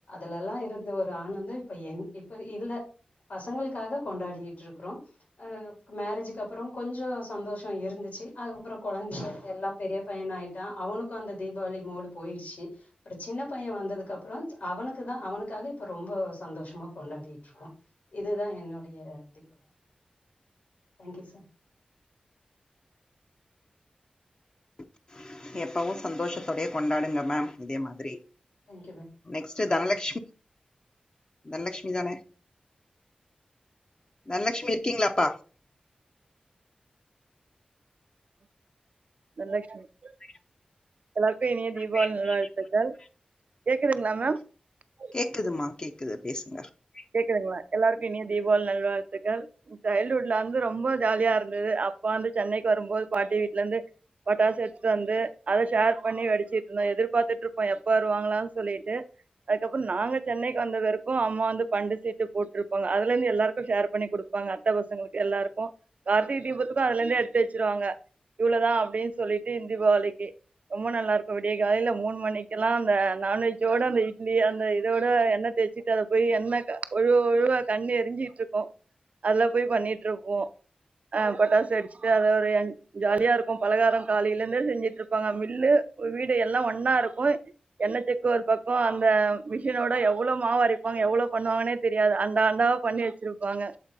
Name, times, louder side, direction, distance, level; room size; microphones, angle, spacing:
voice 1, 0.1-2.8 3.3-5.0 5.4-12.7 13.1-17.7 18.1-19.4 21.0-21.4 28.7-29.1, left 1 dB, 80° left, 3.7 m, -35 dB
voice 2, 25.1-28.2 29.3-30.2 31.5-32.2 34.3-35.3 41.9-42.4 45.1-46.7 47.0-47.1, left 2 dB, 35° left, 0.6 m, -30 dB
voice 3, 39.4-40.1 41.2-43.0 43.7-44.4 45.0-45.1 47.1-53.8 54.3-59.0 59.5-65.7 66.1-68.0 68.4-70.3 70.7-78.7 79.2-80.5 81.1-87.4 87.8-93.8, right 4 dB, 55° right, 0.5 m, -26 dB
7.5 x 4.4 x 4.0 m
wide cardioid pair, 110°, 3 cm